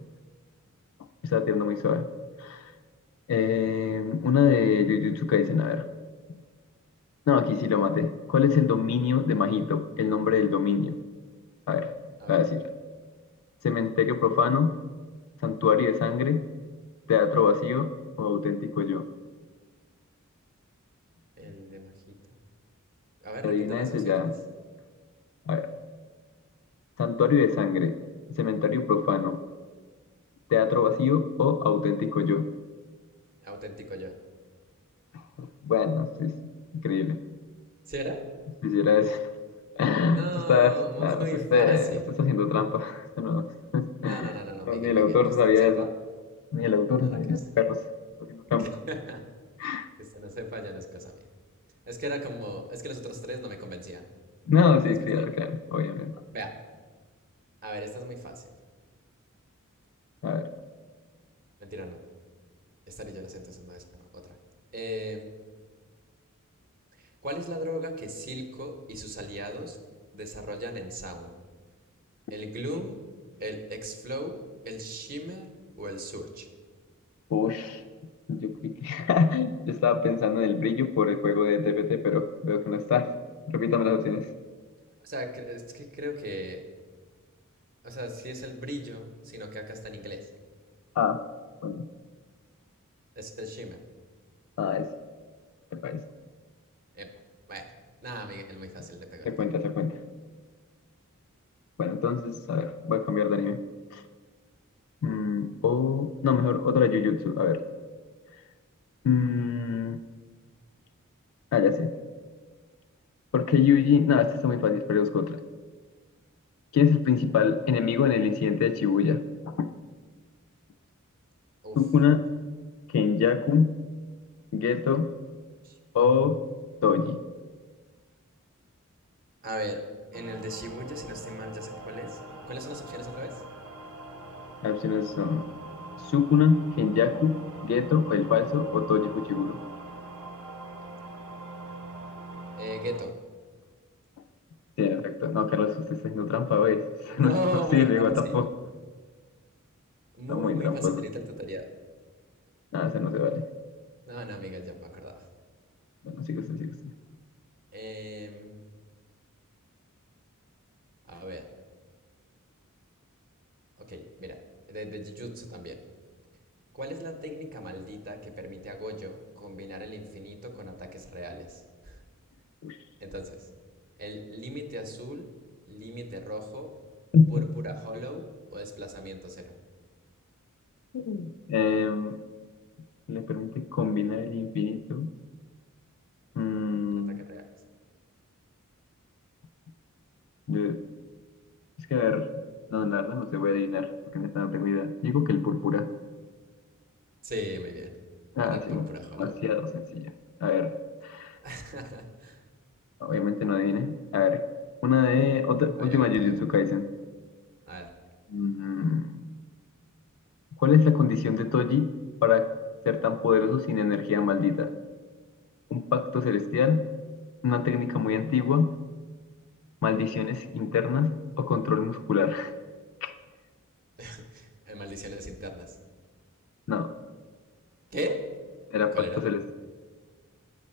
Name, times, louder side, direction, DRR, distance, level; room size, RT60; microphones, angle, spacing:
voice 1, 1.2-2.1 2.4-2.7 3.3-5.8 7.3-11.0 11.7-11.9 12.3-12.6 13.6-14.8 15.4-16.5 17.1-17.9 18.2-19.1 23.4-24.3 25.5-25.7 27.0-27.9 28.4-29.4 30.5-32.5 35.4-36.4 36.7-37.2 38.6-39.2 39.8-41.9 42.2-43.5 43.7-44.3 44.7-45.9 46.5-47.8 48.3-48.7 49.6-49.9 54.5-56.1 60.2-60.5 77.3-77.8 78.3-83.1 83.5-84.3 91.0-91.2 91.6-91.9 94.6-94.9 95.7-96.0 99.3-99.9 101.8-103.6 103.9-104.0 105.0-107.6 109.0-110.0 111.5-111.9 113.3-115.4 116.7-119.2 119.5-119.7 121.8-122.3 122.9-123.7 124.5-125.1 125.9-126.4 126.8-127.2 134.6-135.5 136.1-139.6 144.8-147.3 147.7-148.5 150.3-151.0 152.7-153.5 156.0-156.9 172.6-172.8 177.1-177.4 180.9-182.2 183.1-185.1 186.4-187.2 190.5-190.8 191.9-192.2 192.7-195.9 198.4-198.9 199.2-200.1 200.4-200.7 201.0-201.3 203.0-204.4 204.8-206.9 208.3-209.2 210.6-211.9 212.2-212.5 212.9-214.7 215.7-216.9 217.4-218.7 219.8-222.5 223.0-223.1 226.7-226.9 228.7-228.9 229.2-229.5, left 7 dB, 65° left, 7 dB, 0.3 m, -25 dB
voice 2, 21.4-22.4 23.2-24.2 33.4-34.2 37.9-38.2 40.1-42.1 44.0-45.9 47.0-47.4 48.6-49.2 50.0-51.2 51.8-54.1 54.9-55.2 56.3-56.6 57.6-58.6 61.6-62.0 62.9-64.4 64.7-65.3 67.0-69.8 70.1-71.4 72.3-73.0 73.4-75.5 75.8-76.5 85.0-86.6 87.8-90.3 93.2-93.8 96.9-97.1 97.5-97.7 98.0-99.5 121.6-121.8 125.6-125.8 129.4-129.8 130.1-132.2 132.5-133.4 142.6-143.1 147.1-148.4 150.1-151.7 154.1-155.3 157.7-158.7 161.1-161.5 163.8-164.4 164.7-165.8 166.7-172.0 173.0-173.5 174.0-175.3 175.7-176.7 177.3-179.5 187.1-187.4 197.2-197.9 198.4-199.4 201.4-202.5 205.8-206.4 207.7-207.9 224.0-225.8 227.9-228.2 228.9-229.2, equal, 40° right, 5 dB, 0.7 m, -37 dB
sound 1, 130.1-143.0, right 2 dB, 80° right, 0.8 m, -42 dB
7.9 x 5.4 x 4.2 m, 1.4 s
head